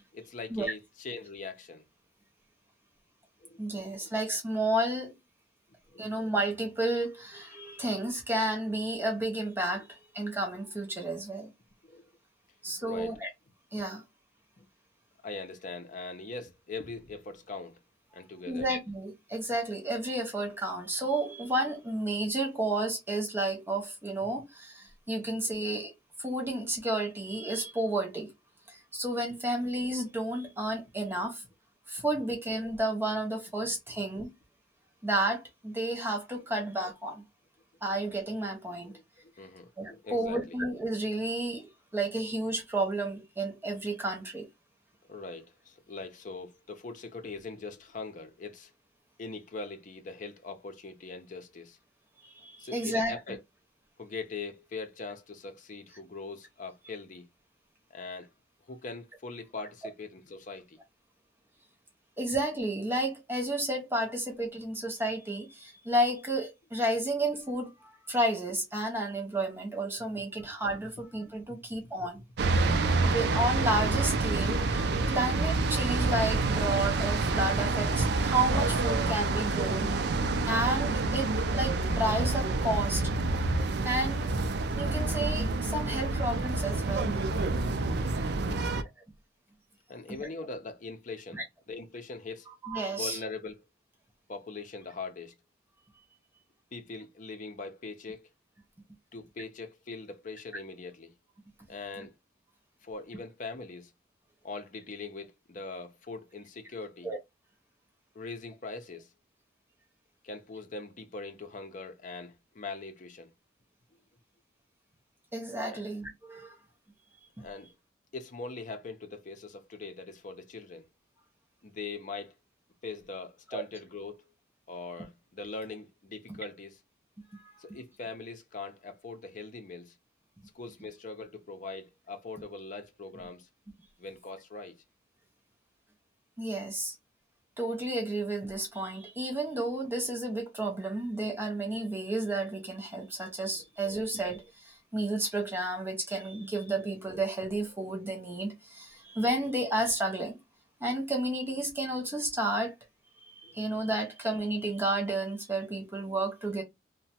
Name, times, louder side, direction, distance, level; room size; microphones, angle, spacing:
voice 1, 0.1-1.8 3.4-4.1 5.9-6.1 11.8-12.1 12.7-13.2 14.6-14.7 15.2-17.8 18.1-18.7 25.2-25.4 38.8-40.6 45.1-48.7 49.2-51.8 52.6-53.4 54.0-57.3 57.9-58.3 58.7-60.8 72.0-72.1 88.5-88.8 89.9-92.5 92.9-93.6 94.3-95.3 96.7-98.3 99.1-101.1 101.7-102.1 102.8-103.9 104.4-107.1 108.1-109.1 110.2-113.3 115.7-115.8 117.4-117.7 118.1-120.9 121.6-122.3 122.8-124.2 124.7-126.8 127.6-130.0 130.5-133.5 134.0-134.8 143.5-143.7 146.8-146.9 153.4-153.6, left 3 dB, 45° left, 0.6 m, -42 dB
voice 2, 3.6-5.2 6.0-11.5 12.6-13.3 13.7-14.0 18.5-25.9 26.2-28.3 28.7-31.4 31.9-34.3 35.0-37.2 37.8-39.0 39.8-44.5 52.2-53.2 62.2-72.2 73.0-79.9 80.5-83.0 83.8-84.2 84.8-87.2 90.2-90.3 91.3-91.4 92.6-93.2 107.0-107.2 115.3-116.6 117.4-117.5 123.5-123.6 127.3-127.5 136.4-136.9 137.6-150.4 150.8-152.7 153.2-156.6, right 1 dB, 15° right, 0.5 m, -31 dB
sound 1, 72.4-88.8, right 3 dB, 60° right, 0.4 m, -28 dB
2.9 x 2.2 x 2.7 m
head